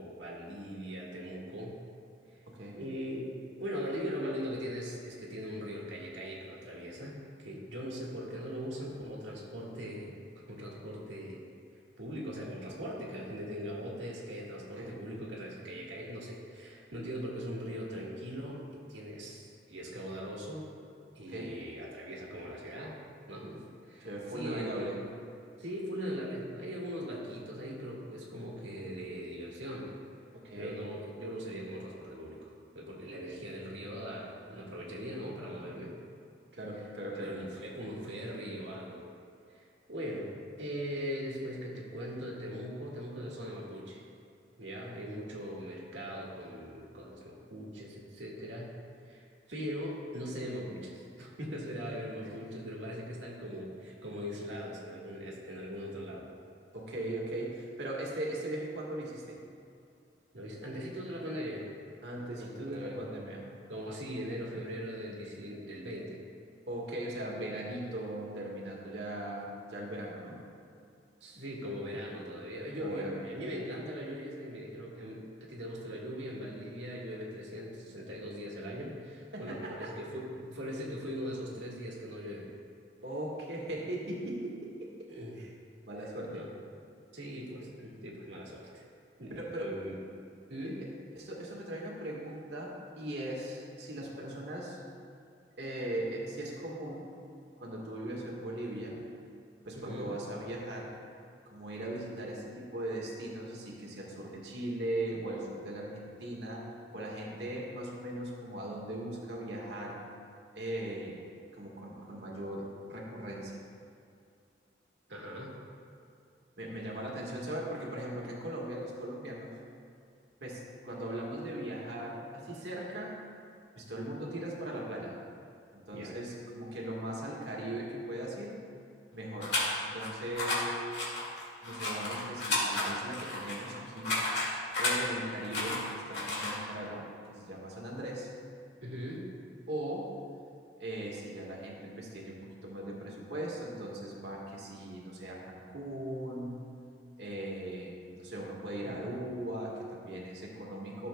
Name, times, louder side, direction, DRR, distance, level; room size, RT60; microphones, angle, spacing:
voice 1, 0.0-1.8 2.7-3.3 3.6-11.4 12.0-20.7 21.1-23.0 23.3-25.0 25.6-29.9 30.5-36.0 37.1-39.0 39.5-40.3 40.6-44.0 44.6-48.7 49.0-56.2 60.3-61.6 62.4-63.0 63.7-66.2 71.2-82.5 85.1-85.4 86.0-86.5 87.1-88.8 89.2-90.0 90.5-90.8 99.7-100.1 115.1-115.6 125.9-126.2 138.8-139.3 148.8-149.0, equal, 85° right, -4 dB, 1.6 m, -40 dB
voice 2, 2.5-2.8 14.7-15.0 21.2-21.6 24.0-25.0 30.3-30.8 36.5-37.4 56.7-59.4 62.0-63.5 66.7-70.4 72.7-73.2 79.3-79.9 83.0-84.9 85.4-85.5 85.8-86.5 89.3-89.7 91.1-94.8 95.6-97.1 97.6-99.0 99.6-100.9 101.4-110.0 110.5-111.3 111.5-113.6 116.6-119.6 120.4-123.2 123.7-125.2 125.7-128.6 129.1-130.7 131.6-134.2 134.8-138.3 139.7-140.1 140.8-146.6 147.2-151.1, right 1 dB, 65° right, -2 dB, 1.5 m, -39 dB
sound 1, 129.4-130.1 130.3-130.6 130.9-135.0 135.4-136.6, left 2 dB, 65° left, 2.1 m, -32 dB
14.5 x 6.7 x 2.2 m, 2.4 s
head